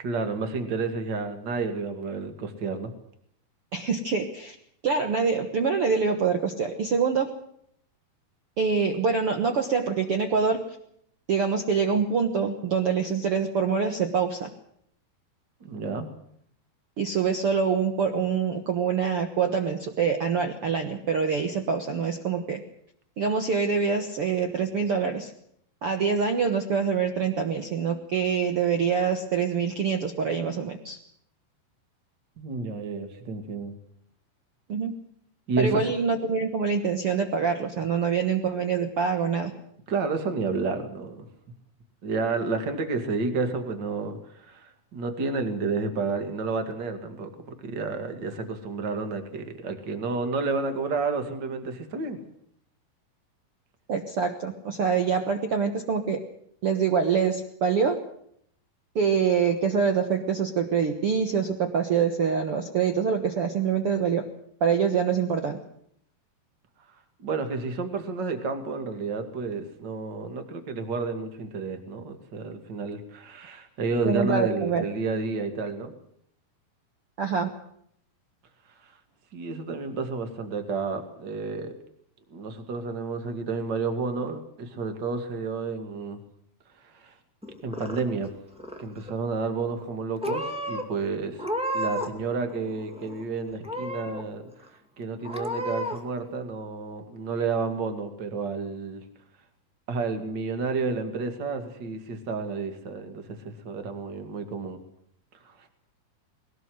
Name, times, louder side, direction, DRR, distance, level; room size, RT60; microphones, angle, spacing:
voice 1, 0.0-2.9 15.6-16.1 32.4-33.7 35.5-35.9 39.9-41.3 42.0-52.2 67.2-75.9 78.8-78.9 79.3-81.7 82.3-86.2 86.8-87.1 87.6-88.3 88.8-91.4 91.7-94.5 95.0-99.0 99.9-104.8 105.4-105.7, right 4 dB, 35° right, 7 dB, 2.1 m, -31 dB
voice 2, 3.7-4.5 4.8-7.3 8.6-10.6 11.3-14.5 17.0-22.6 23.2-25.3 25.8-31.0 34.7-34.9 35.6-39.5 53.9-56.2 56.6-58.0 58.9-64.2 64.6-65.6 74.0-74.8 77.2-77.5, right 6 dB, 70° right, 6 dB, 1.3 m, -25 dB
Purr / Meow, 87.4-88.3 88.6-89.1 89.8-90.0 90.2-90.8 91.3-92.2 92.5-93.2 93.6-94.2 94.7-94.8 95.2-96.0, equal, 5° right, 0.6 m, -32 dB
20.5 x 18.0 x 7.9 m, 0.69 s
omnidirectional pair, 4.6 m